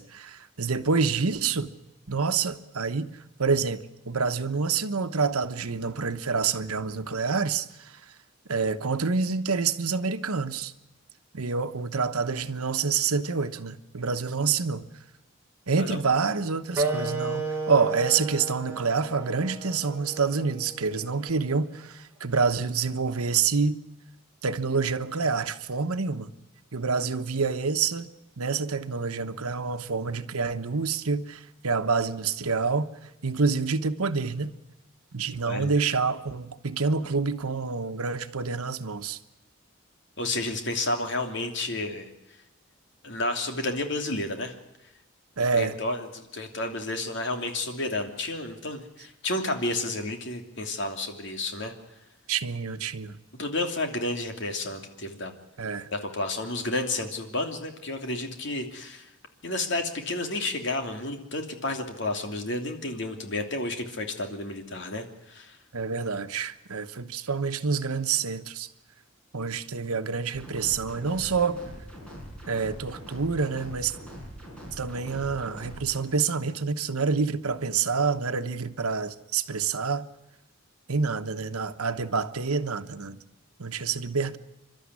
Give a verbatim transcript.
Mas depois disso, nossa, aí, por exemplo, o Brasil não assinou o Tratado de Não Proliferação de Armas Nucleares é, contra os interesses dos americanos. E o, o Tratado é de mil novecentos e sessenta e oito, né? O Brasil não assinou. Entre várias outras coisas, não. Ó, essa questão nuclear foi a grande tensão com os Estados Unidos, que eles não queriam que o Brasil desenvolvesse tecnologia nuclear de forma nenhuma. E o Brasil via essa, nessa tecnologia nuclear uma forma de criar indústria, criar base industrial, inclusive de ter poder, né? De não É. deixar um pequeno clube com um grande poder nas mãos. Ou seja, eles pensavam realmente na soberania brasileira, né? O É, território, o território brasileiro se tornar realmente soberano. Tinha, então, tinham cabeças ali que pensavam sobre isso, né? tinha, tinha. O problema foi a grande repressão que teve da, É, da população nos grandes centros urbanos, né? Porque eu acredito que e nas cidades pequenas nem chegava muito, tanto que parte da população brasileira nem entendeu muito bem até hoje o que foi a ditadura militar, né? é verdade. É, foi principalmente nos grandes centros, onde teve a grande repressão, e não só é, tortura, né? Mas também a repressão do pensamento, né? Que você não era livre para pensar, não era livre para expressar, nem nada, né? na- A debater, nada, nada. Não tinha essa liberdade.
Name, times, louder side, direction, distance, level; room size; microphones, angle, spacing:
voice 1, 0.0-1.7 2.1-8.0 8.5-10.7 11.3-14.9 15.7-23.8 24.4-26.3 26.7-32.9 33.2-34.5 35.1-39.2 45.4-45.7 52.3-53.2 55.6-55.9 65.7-68.7 69.3-71.6 72.5-73.9 74.7-80.1 80.9-83.2 83.6-84.4, right 5 dB, 90° right, 1.2 m, -27 dB
Wind instrument woodwind instrument, 16.7-21.9, right 3 dB, 10° right, 3.7 m, -33 dB
voice 2, 40.2-42.1 43.0-44.6 45.5-51.7 53.4-55.3 55.9-59.1 59.4-65.6, left 2 dB, 55° left, 2.9 m, -31 dB
sound 1, 70.3-76.0, equal, 5° left, 6.1 m, -42 dB
29.0 x 12.5 x 9.7 m
head